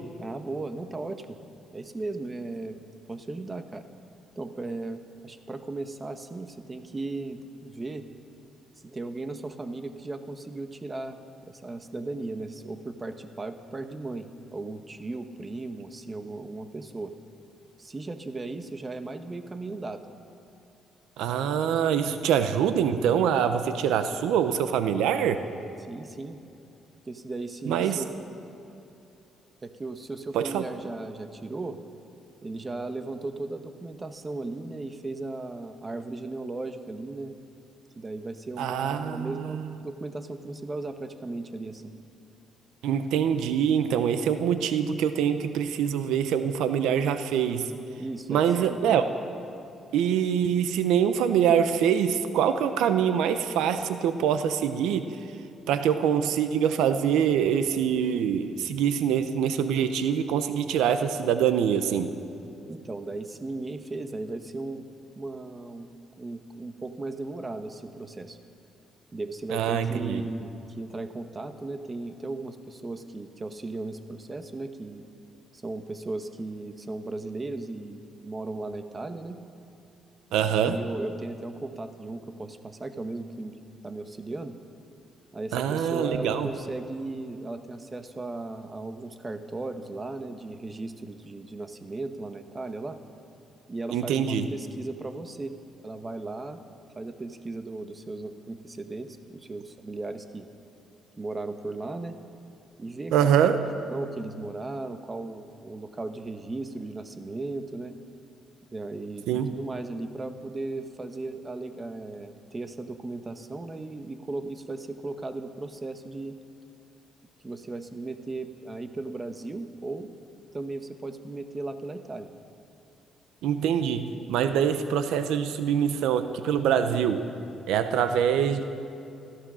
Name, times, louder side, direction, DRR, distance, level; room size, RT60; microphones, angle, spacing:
voice 1, 0.2-1.4 1.7-2.8 3.1-3.9 4.3-8.1 8.8-17.1 17.8-20.1 25.9-26.4 27.1-28.1 29.6-31.8 32.4-37.3 38.0-41.9 48.0-48.5 48.8-49.0 62.6-64.8 65.2-65.9 66.2-68.4 69.1-75.0 75.5-79.4 80.4-83.6 83.8-84.6 85.3-93.0 93.7-95.6 95.8-96.6 97.0-100.5 101.2-102.2 102.8-103.5 103.8-107.9 108.7-116.4 117.4-120.1 120.5-122.3, right 2 dB, 25° right, 8 dB, 1.0 m, -36 dB
voice 2, 21.2-25.4 27.7-28.0 30.3-30.7 38.6-39.7 42.8-47.7 48.3-49.0 49.9-55.2 55.7-62.1 69.5-70.2 80.3-80.8 85.5-86.5 93.9-94.5 103.1-103.6 109.3-109.5 123.4-127.3 127.7-128.6, right 8 dB, 90° right, 10 dB, 0.7 m, -24 dB
15.0 x 14.5 x 6.3 m, 2.8 s
cardioid pair, 90°, 0 cm